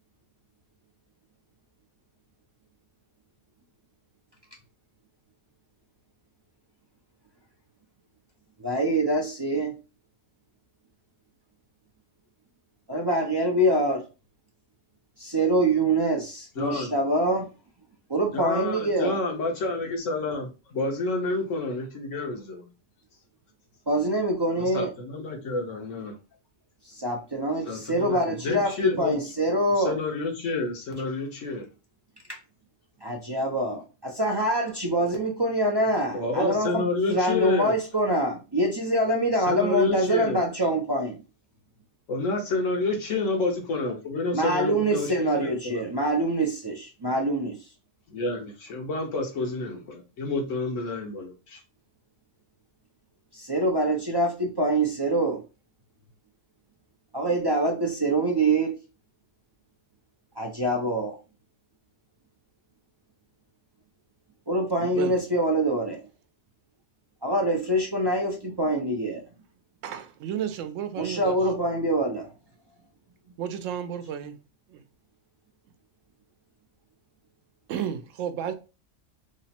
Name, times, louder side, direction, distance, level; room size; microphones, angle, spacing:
voice 1, 8.6-9.7 12.9-14.0 15.2-17.5 18.1-19.2 23.9-24.9 26.9-30.0 32.3-32.4 33.0-41.2 44.3-47.6 53.3-55.4 57.1-58.7 60.4-61.2 64.5-66.0 67.2-69.2 71.0-72.3, right 1 dB, 35° right, 0.4 m, -25 dB
voice 2, 16.6-16.9 18.3-22.7 24.6-26.2 27.7-29.2 29.8-31.7 36.1-37.7 39.5-40.4 42.1-45.8 48.1-51.6, left 2 dB, 80° left, 1.3 m, -29 dB
voice 3, 64.8-65.2 69.8-71.4 73.4-74.4 74.7-74.8 77.7-78.5, right 9 dB, 85° right, 0.9 m, -32 dB
3.4 x 2.0 x 4.2 m
omnidirectional pair, 1.3 m